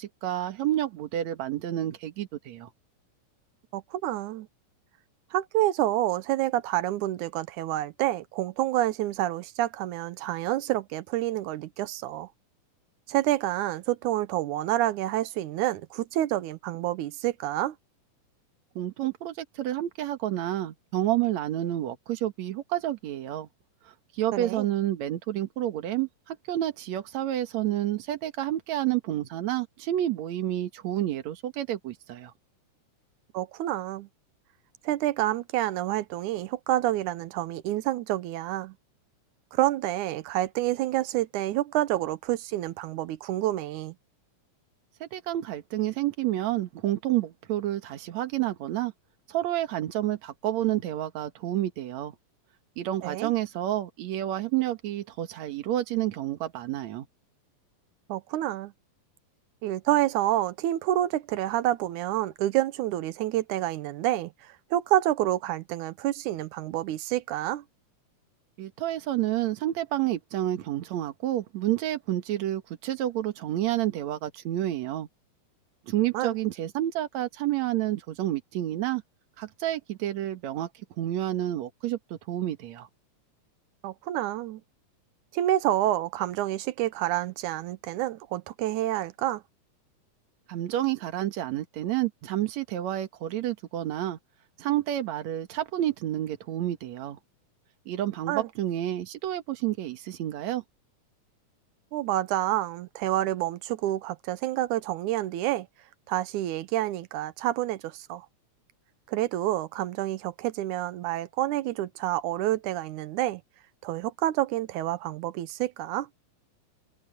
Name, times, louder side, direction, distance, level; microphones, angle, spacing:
voice 1, 0.0-2.7 18.8-23.5 24.2-32.3 45.0-48.9 49.3-52.1 52.8-57.1 68.6-75.1 75.9-79.0 79.4-80.7 81.0-82.9 90.5-94.2 94.6-97.2 97.9-100.6, right 13 dB, 65° right, 2.6 m, -29 dB
voice 2, 3.7-4.5 5.3-12.3 13.1-17.7 24.3-24.7 33.3-34.1 34.8-38.7 39.5-43.9 53.0-53.3 58.1-58.7 59.6-67.6 76.1-76.4 83.8-84.6 85.3-89.4 98.3-98.5 101.9-105.7 106.1-108.3 109.1-113.4 113.8-116.1, right 14 dB, 85° right, 2.3 m, -28 dB
omnidirectional pair, 3.5 m